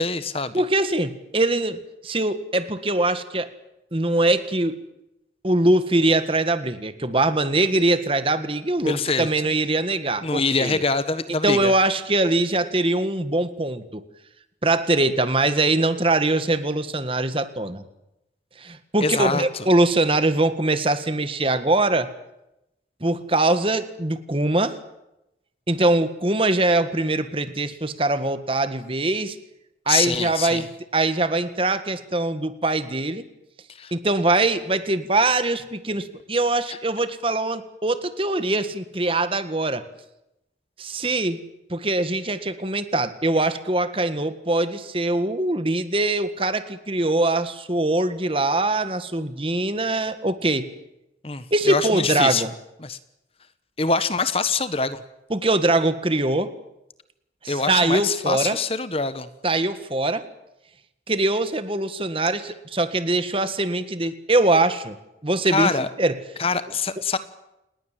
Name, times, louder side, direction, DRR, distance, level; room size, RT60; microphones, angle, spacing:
voice 1, 0.0-0.6 8.9-9.3 10.2-11.7 19.0-19.6 29.9-30.7 33.7-33.9 36.7-36.8 51.2-52.4 52.8-53.0 53.8-55.0 57.5-59.3 65.5-65.9 66.4-67.2, left 4 dB, 30° left, 13 dB, 1.2 m, -24 dB
voice 2, 0.5-3.5 3.9-4.8 5.4-10.8 11.4-14.0 14.6-17.8 18.6-22.1 23.0-24.8 25.7-29.3 29.8-30.7 30.9-33.2 33.9-39.8 40.8-41.4 41.7-50.7 51.5-52.5 55.3-56.5 57.4-58.6 59.4-60.3 61.1-64.9 65.2-65.7 66.0-66.2, right 2 dB, 30° right, 11 dB, 1.7 m, -22 dB
28.5 x 20.0 x 7.6 m, 0.88 s
head